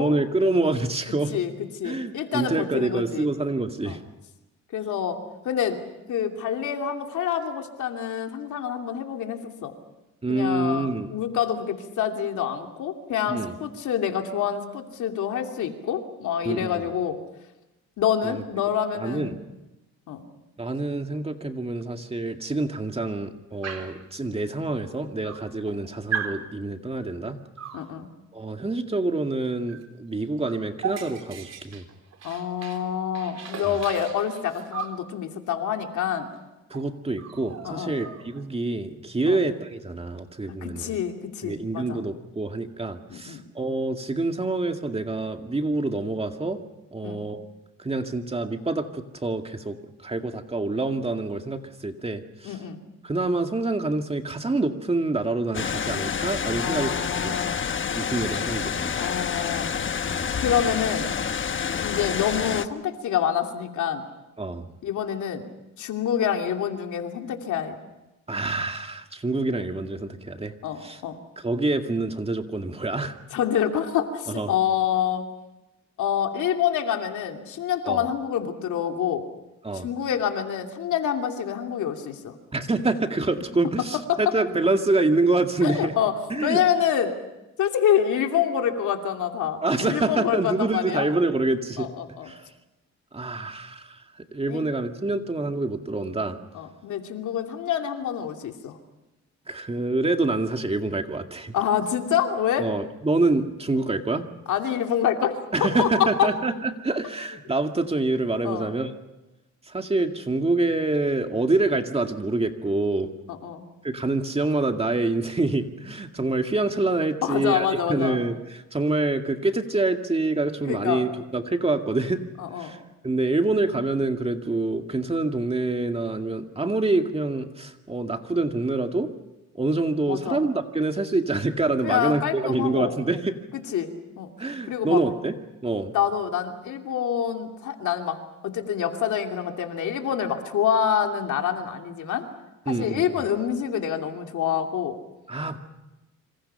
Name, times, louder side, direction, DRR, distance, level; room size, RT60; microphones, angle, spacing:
voice 1, 0.0-1.4 1.8-4.0 10.2-11.1 13.3-13.5 16.5-16.9 18.2-18.4 19.0-19.4 20.6-27.4 28.3-31.8 36.7-41.0 41.4-46.6 46.9-47.5 47.8-49.8 50.0-52.5 53.0-57.4 58.0-58.9 60.1-60.3 64.4-64.7 68.3-70.5 70.8-71.0 71.4-73.1 74.3-74.5 77.9-78.0 79.6-79.9 82.5-85.9 86.3-86.6 89.6-91.9 92.2-92.4 93.1-94.0 94.3-96.4 99.5-101.5 102.6-104.3 105.5-108.9 109.7-113.1 113.8-122.2 122.6-122.8 123.0-129.1 129.5-133.4 134.4-135.3 135.6-136.0 142.7-143.0 145.3-145.6, right 2 dB, 20° right, 5 dB, 2.2 m, -26 dB
voice 2, 1.8-3.3 3.8-4.0 4.7-5.2 5.4-5.8 6.1-9.7 10.3-17.2 18.0-19.4 20.1-20.2 27.7-28.1 32.2-36.3 37.6-37.9 39.3-39.4 40.6-42.0 43.1-43.4 47.0-47.2 52.4-52.8 56.6-57.6 59.0-59.7 60.4-61.1 61.8-64.0 64.8-65.5 65.8-67.8 70.6-71.2 73.3-75.2 76.0-79.2 79.7-82.3 84.1-84.2 85.6-87.1 87.6-91.1 91.8-92.3 94.5-94.6 96.5-98.8 101.5-102.7 104.5-106.3 108.4-108.7 113.3-113.7 117.2-118.2 120.7-121.1 122.4-122.8 130.1-130.4 131.8-133.0 133.5-133.9 134.2-134.3 134.7-135.0 135.9-142.2 142.7-145.0, left 9 dB, 75° left, 4 dB, 2.8 m, -26 dB
Dog, 23.6-24.0 24.9-25.0 25.2-25.8 26.1-26.4 27.6-27.9 29.7-29.9 30.1-32.8 33.1-35.0 36.3-36.4 36.7-36.9 37.2-38.4, right 7 dB, 60° right, 3.6 m, -36 dB
sound 1, 55.5-62.7, left 7 dB, 40° left, 1.1 m, -28 dB
27.0 x 26.0 x 5.7 m, 0.99 s
cardioid pair, 90°, 30 cm